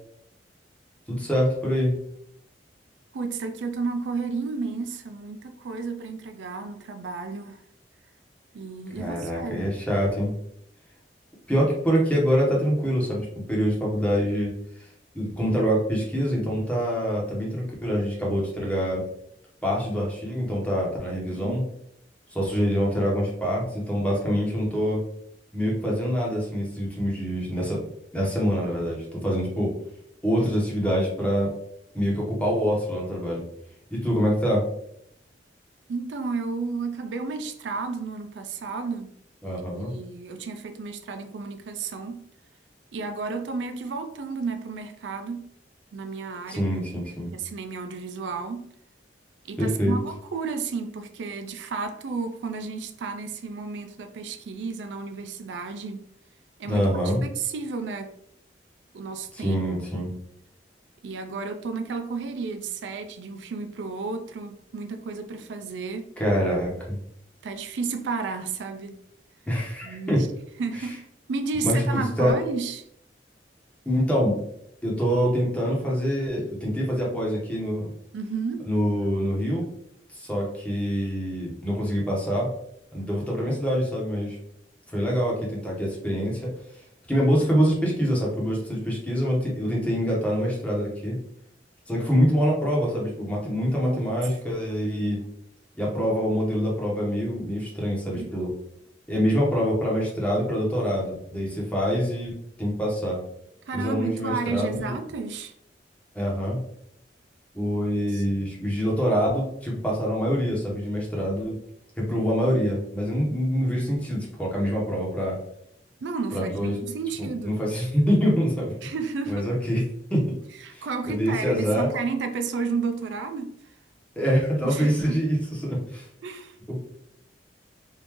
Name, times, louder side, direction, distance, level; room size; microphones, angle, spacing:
voice 1, 1.1-2.0 9.0-10.3 11.5-14.5 15.1-19.0 19.6-21.6 22.3-25.0 25.5-27.8 28.1-29.7 30.2-31.5 31.9-33.4 33.9-34.6 39.4-39.9 46.5-47.3 49.6-50.0 56.6-57.2 59.3-60.1 66.2-67.0 69.5-70.2 71.6-72.3 73.8-74.4 74.8-77.9 78.6-79.7 80.1-82.5 82.9-84.4 84.9-86.5 87.1-91.2 91.9-95.2 95.8-98.5 99.1-102.3 102.6-103.2 103.7-104.9 106.1-106.6 107.5-111.6 112.0-115.4 116.3-116.8 117.2-118.9 119.3-119.8 120.1-120.2 120.7-121.9 124.2-125.4 125.6-126.1 126.7-126.8, equal, 10° left, 1.0 m, -25 dB
voice 2, 3.1-7.6 8.5-9.7 21.3-21.6 35.9-39.1 39.7-42.3 42.9-45.5 45.9-46.6 47.0-48.7 49.5-56.1 56.6-56.9 57.2-58.1 58.9-59.6 59.9-60.1 61.0-66.1 67.4-69.0 69.8-70.2 70.6-71.0 71.3-72.8 78.1-78.7 93.8-94.2 98.1-98.3 103.7-105.5 108.1-108.2 116.0-117.6 118.8-119.5 120.6-123.5 124.6-125.2 126.2-126.6, right 4 dB, 80° right, 0.4 m, -32 dB
3.6 x 2.6 x 3.0 m
head